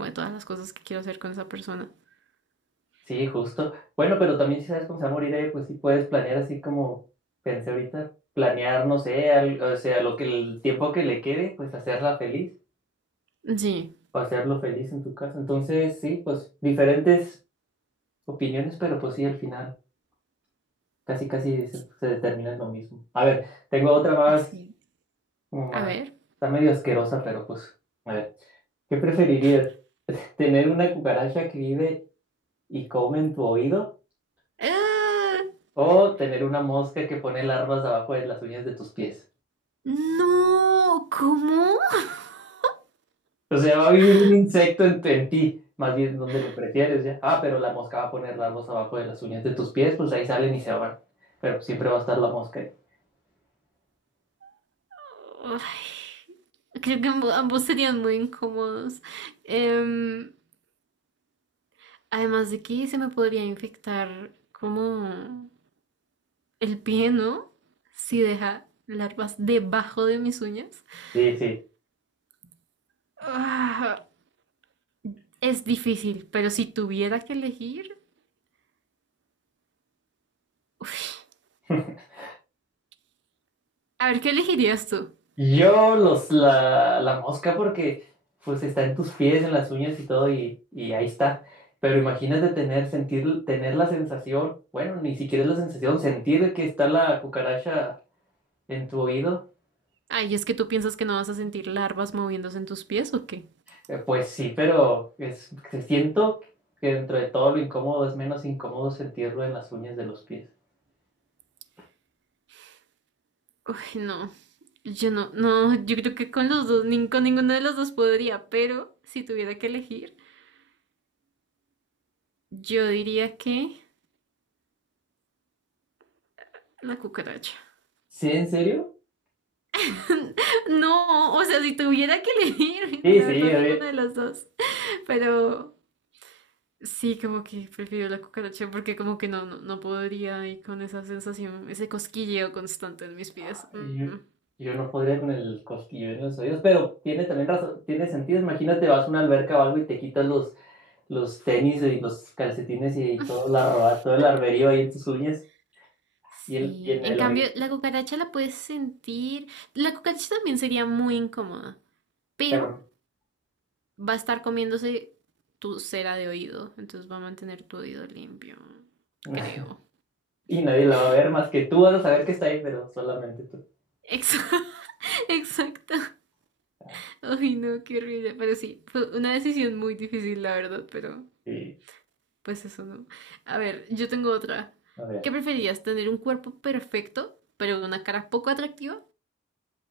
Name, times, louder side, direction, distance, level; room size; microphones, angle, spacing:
voice 1, 0.0-1.9 13.4-13.9 24.5-24.6 25.7-26.1 29.4-29.6 34.6-35.5 39.8-42.8 44.0-44.4 46.3-46.5 54.4-54.5 54.9-56.2 56.7-60.3 61.8-64.3 64.6-65.5 66.6-67.4 68.0-68.6 68.9-71.2 73.2-74.0 75.0-77.9 80.8-81.2 84.0-85.1 100.1-103.5 112.5-112.7 113.7-114.3 114.8-118.9 119.1-120.1 122.5-123.8 126.8-127.6 129.7-135.7 136.2-136.3 136.8-144.2 153.2-153.4 154.2-154.3 156.6-161.7 162.4-162.7 164.0-165.0 165.6-168.8 169.3-169.8 170.9-171.1 174.0-176.1 176.9-181.3 181.9-182.0 182.4-184.7 185.2-187.3 187.6-189.0, right 5 dB, 65° right, 0.5 m, -26 dB
voice 2, 3.1-7.0 7.5-8.1 8.4-12.5 14.1-17.3 18.4-19.7 21.1-21.7 22.0-22.8 23.1-24.5 25.5-25.9 26.4-27.7 28.1-28.2 28.9-29.6 30.1-32.0 32.7-33.9 35.8-39.2 43.5-45.5 45.8-50.9 51.4-52.7 71.1-71.6 81.7-82.3 85.4-87.9 88.4-97.9 98.7-99.4 103.9-105.4 105.7-106.4 106.8-110.4 128.1-128.8 133.0-133.8 143.4-144.1 144.6-150.5 151.1-155.4 156.5-157.4 162.5-162.7 169.3-169.6 170.5-173.3 176.9-177.0 181.5-181.7 185.0-185.2, right 1 dB, 10° right, 1.8 m, -23 dB
8.5 x 5.3 x 3.2 m
head